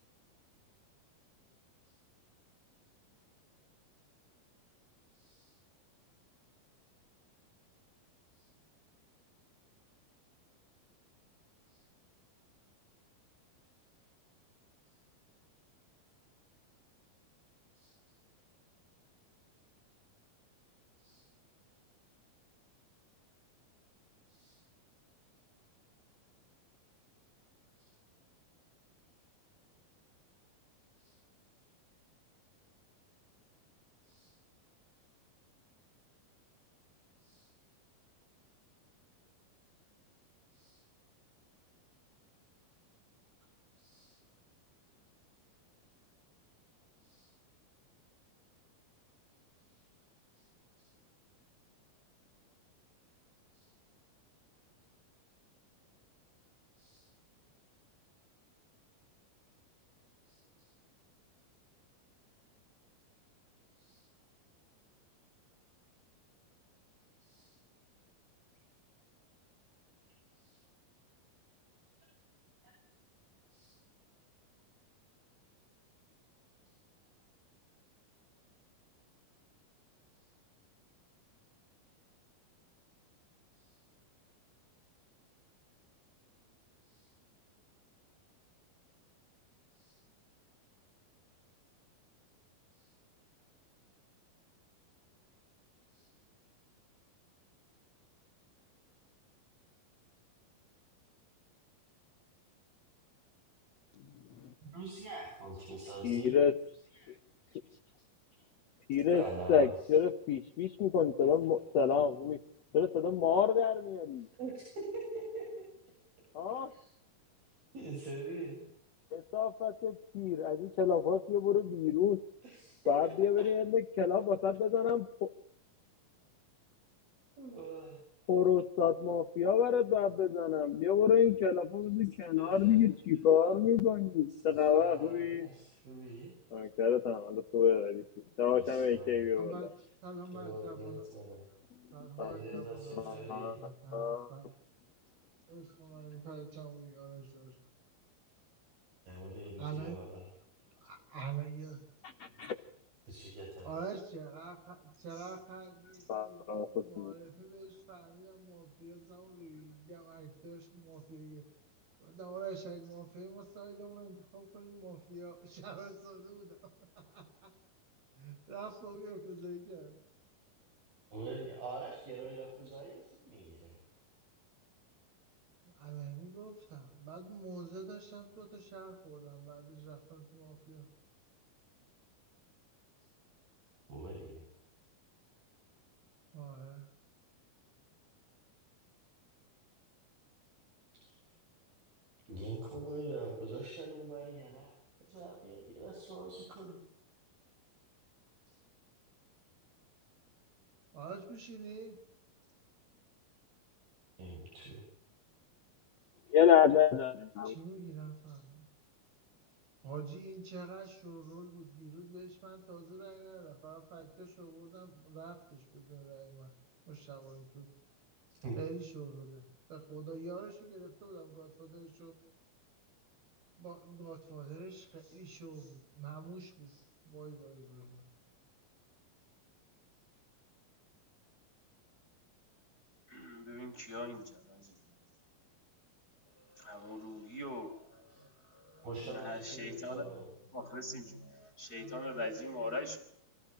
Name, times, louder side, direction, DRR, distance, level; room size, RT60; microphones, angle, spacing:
voice 1, 5.1-5.6 8.3-8.4 11.7-11.8 17.8-17.9 21.0-21.2 24.3-24.5 31.0-31.1 34.0-34.3 37.2-37.5 40.5-40.8 43.8-44.2 47.0-47.3 50.8-50.9 56.7-57.0 60.2-60.3 63.7-64.0 67.2-67.6 70.4-70.6 73.5-73.7 83.5-83.8 86.8-87.1 89.7-89.9 92.7-92.9 95.9-96.0 104.6-106.5 108.9-109.9 114.4-115.7 116.7-116.9 117.7-118.7 122.4-123.1 123.4-123.5 127.4-128.0 132.3-132.9 134.4-136.3 138.5-139.3 140.3-141.4 142.2-143.6 149.1-150.3 152.3-152.4 153.1-153.8 155.1-155.3 165.8-165.9 171.1-173.8 183.9-184.5 191.1-191.2 192.3-194.7 195.1-196.8 204.2-204.8 211.2-211.3 217.2-217.3 218.4-218.6 225.0-225.1 225.5-225.7 226.7-226.8 238.8-240.3, right 3 dB, 70° right, 0 dB, 9.1 m, -45 dB
voice 2, 106.0-106.5 107.1-107.2 108.9-109.2 109.5-112.4 112.7-114.3 116.3-116.7 119.1-122.2 122.9-125.3 128.3-135.5 136.5-138.0 138.4-139.5 142.2-142.6 142.9-143.6 143.9-144.3 152.2-152.6 156.1-157.1 206.3-207.5, left 8 dB, 70° left, 4 dB, 1.6 m, -29 dB
voice 3, 139.4-139.7 140.0-141.0 141.9-144.5 145.5-147.7 149.6-150.0 150.8-151.8 153.6-156.5 156.8-161.4 162.0-166.6 167.0-167.5 168.2-170.1 175.8-180.9 186.3-186.9 200.9-202.0 207.4-208.7 209.8-216.5 216.9-217.7 218.6-222.1 223.6-226.7 227.0-228.0, right 5 dB, 90° right, 7 dB, 6.7 m, -47 dB
voice 4, 233.1-234.7 236.5-238.3 238.5-240.1 240.5-243.0, left 1 dB, 25° left, 7 dB, 3.2 m, -42 dB
27.0 x 19.0 x 8.8 m, 0.72 s
omnidirectional pair, 4.4 m